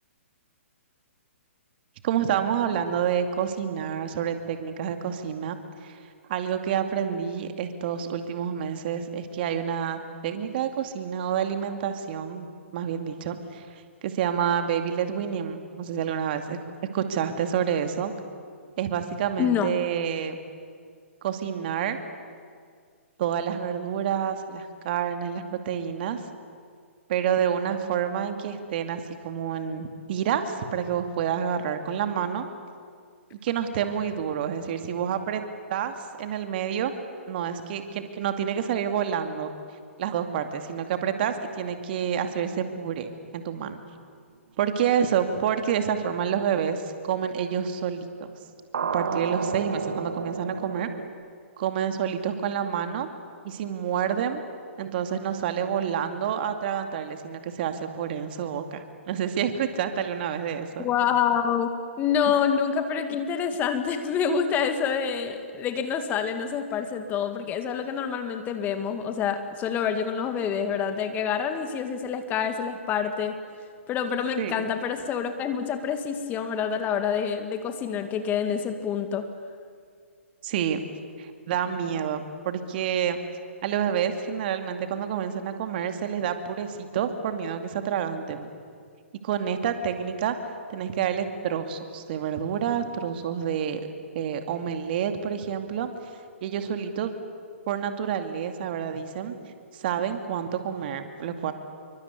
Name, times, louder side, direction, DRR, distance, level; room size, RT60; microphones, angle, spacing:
voice 1, 2.0-5.6 5.8-12.5 12.7-16.6 16.9-18.1 18.8-20.4 21.2-22.0 23.2-26.2 27.1-32.5 33.3-35.4 35.7-36.9 37.3-39.5 40.0-43.8 44.6-48.3 48.9-50.9 51.6-53.1 53.4-54.4 54.8-60.9 62.3-62.4 74.4-74.6 80.4-80.8 81.2-83.2 83.6-88.5 89.2-90.4 90.7-93.8 94.1-95.9 96.4-97.1 97.7-99.3 99.7-101.5, right 8 dB, 45° right, 7 dB, 2.5 m, -28 dB
sound 1, 48.7-51.1, right 5 dB, 65° right, 1.9 m, -31 dB
voice 2, 60.8-61.7 62.0-73.3 73.9-79.3, left 7 dB, 25° left, 7 dB, 2.3 m, -27 dB
28.0 x 24.0 x 8.4 m, 2.1 s
figure-of-eight pair, 125°, 7 cm